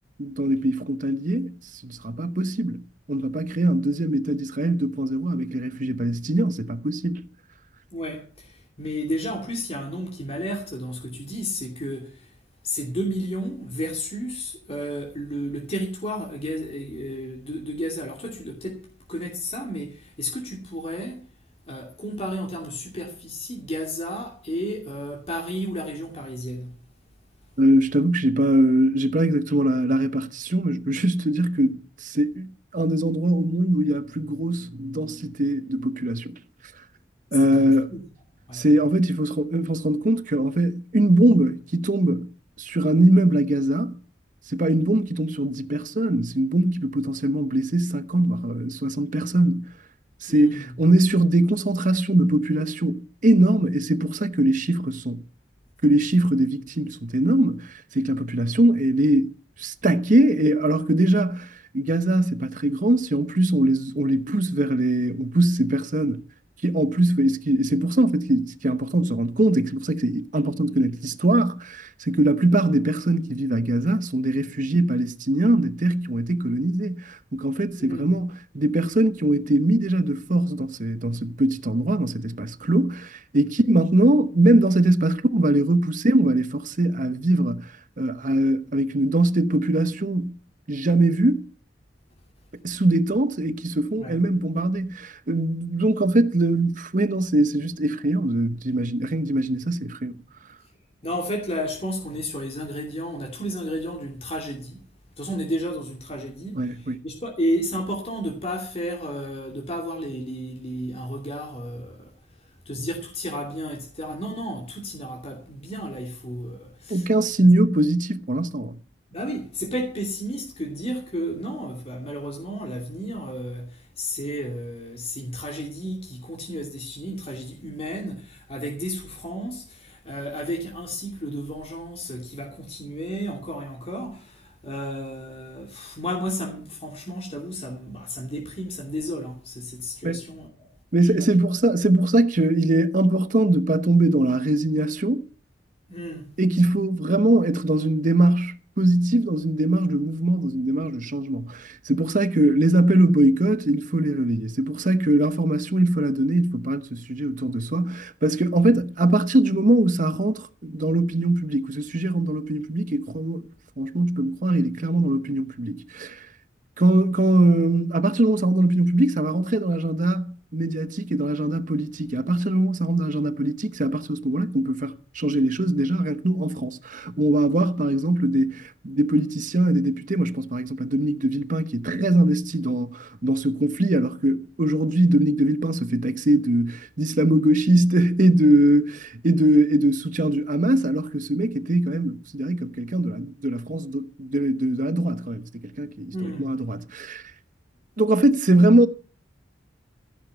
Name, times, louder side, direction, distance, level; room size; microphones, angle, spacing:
voice 1, 0.2-2.8 3.1-7.2 27.6-32.5 32.7-36.4 37.3-37.9 38.5-42.3 42.6-44.0 44.5-49.7 50.2-55.2 55.8-66.2 66.6-90.4 90.7-91.5 92.6-100.2 106.6-107.0 116.9-118.8 140.0-140.2 140.9-145.2 146.4-163.5 163.8-166.3 166.8-197.2 198.0-198.9, right 1 dB, 45° right, 0.9 m, -22 dB
voice 2, 7.9-12.3 12.6-21.2 21.7-26.7 37.5-38.0 38.5-38.7 50.3-50.6 77.8-78.1 94.0-94.2 101.0-104.8 105.2-112.1 112.4-117.1 117.4-117.5 119.1-140.7 141.2-141.3 145.9-146.3 158.5-158.6 196.1-196.5, equal, 35° left, 2.7 m, -32 dB
15.0 x 6.9 x 8.0 m
head